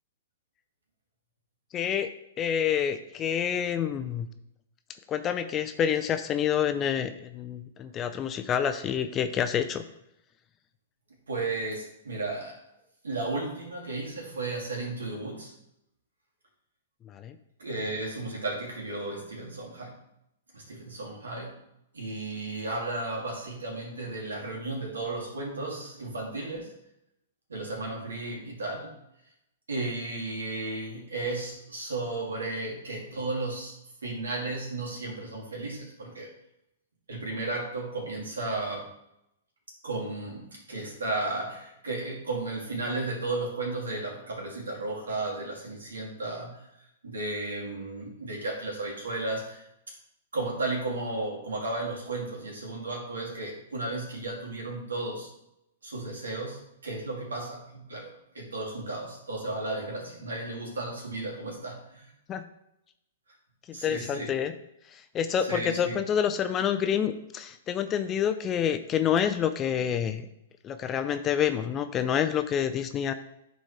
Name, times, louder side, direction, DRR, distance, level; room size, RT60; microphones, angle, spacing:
voice 1, 1.7-2.1 2.4-4.3 5.1-9.8 17.1-17.4 62.3-62.4 63.7-64.5 64.9-70.3 70.6-73.1, left 8 dB, 25° left, 9 dB, 0.5 m, -28 dB
voice 2, 11.3-12.6 13.0-15.5 17.6-20.0 20.5-21.6 21.9-26.7 27.5-28.9 29.7-33.7 34.0-36.3 37.1-38.9 39.8-46.6 47.0-49.6 50.3-55.3 55.8-62.1 63.7-64.3 65.5-66.0, right 2 dB, 80° right, -2 dB, 2.5 m, -34 dB
10.5 x 4.1 x 3.3 m, 0.82 s
hypercardioid pair, 115°, 0 cm